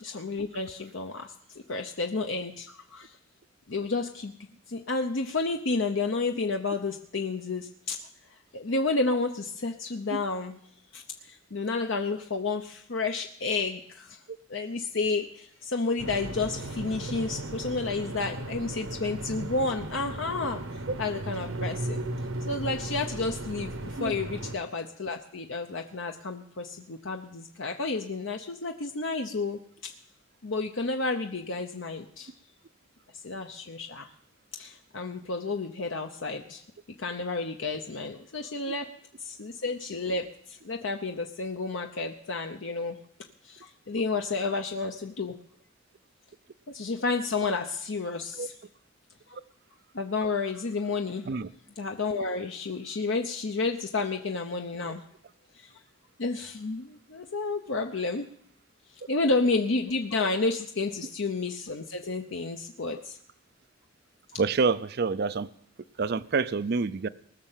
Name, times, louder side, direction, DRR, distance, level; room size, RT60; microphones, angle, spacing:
voice 1, 0.0-3.2 3.7-4.3 4.7-10.6 10.9-14.2 14.5-22.0 22.4-29.9 30.4-32.3 33.2-34.1 34.5-36.6 37.0-38.9 39.2-43.0 43.4-45.4 46.7-48.5 49.3-49.4 49.9-51.3 51.8-55.0 55.6-55.7 56.2-58.3 59.1-63.2, left 3 dB, 65° left, 4 dB, 0.8 m, -31 dB
sound 1, 16.0-24.6, right 1 dB, 75° right, 1.1 m, -36 dB
voice 2, 64.4-65.5 66.0-67.1, right 4 dB, 50° right, 16 dB, 0.5 m, -27 dB
19.5 x 6.7 x 7.3 m, 0.64 s
head